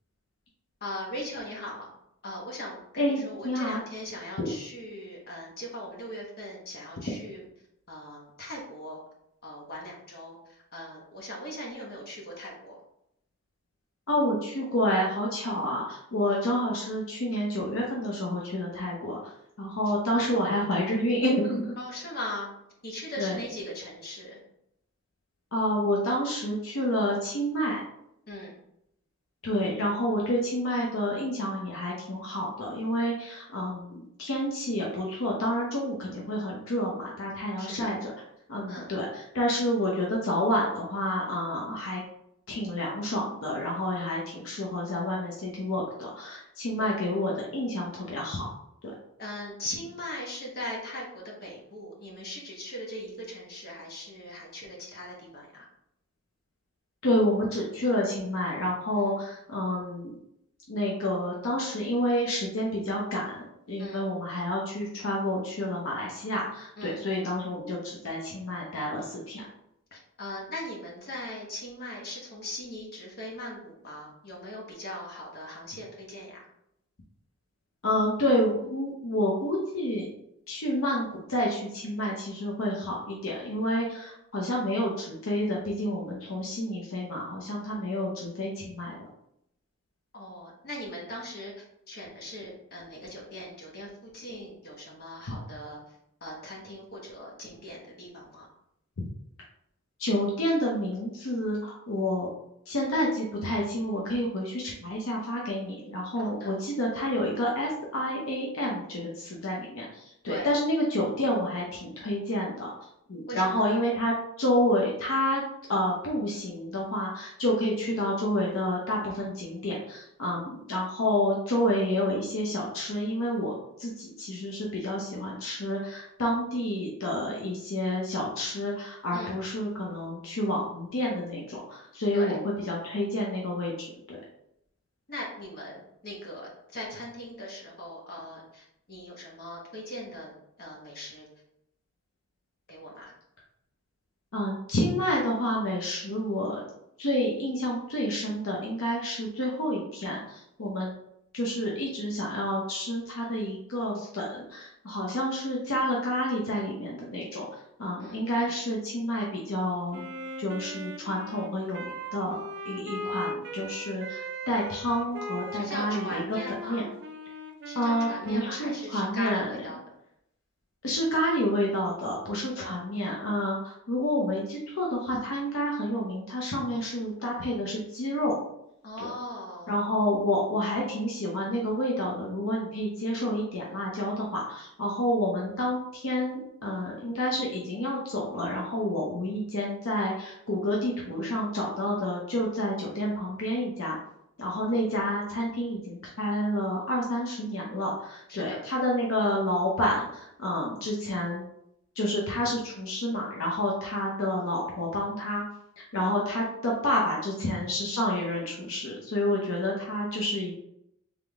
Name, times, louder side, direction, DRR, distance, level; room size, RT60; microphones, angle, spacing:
voice 1, 0.8-1.9 2.2-7.5 7.9-9.0 9.4-12.7 16.3-16.4 21.8-22.5 22.8-24.4 28.3-28.5 37.6-37.9 38.7-38.9 46.8-47.0 49.2-55.7 58.9-59.2 63.8-64.0 66.8-67.0 69.9-76.3 90.1-95.8 96.2-98.5 106.2-106.5 110.3-110.5 113.3-113.8 129.1-129.3 132.1-132.4 135.1-140.3 140.6-141.3 142.7-143.1 158.0-158.2 165.5-166.9 167.6-169.8 172.6-172.8 178.8-179.7 198.3-198.6, left 1 dB, 50° left, -2 dB, 1.3 m, -39 dB
voice 2, 3.0-3.8 4.4-4.5 14.1-19.3 19.6-21.7 23.2-23.4 25.5-27.8 29.4-38.1 38.5-42.0 42.5-48.5 57.0-60.2 60.7-69.4 77.8-80.1 80.5-89.1 100.0-102.3 102.7-112.7 113.1-115.4 115.7-134.2 144.3-146.6 147.0-150.9 151.3-157.5 157.8-160.0 160.4-166.4 166.6-166.8 167.8-169.5 170.8-178.4 179.0-179.1 179.7-194.0 194.4-201.4 202.0-205.4 205.8-210.5, left 1 dB, 80° left, -2 dB, 0.8 m, -29 dB
Wind instrument woodwind instrument, 159.9-168.9, right 1 dB, 55° right, 0.6 m, -38 dB
3.6 x 3.5 x 3.4 m, 0.77 s
head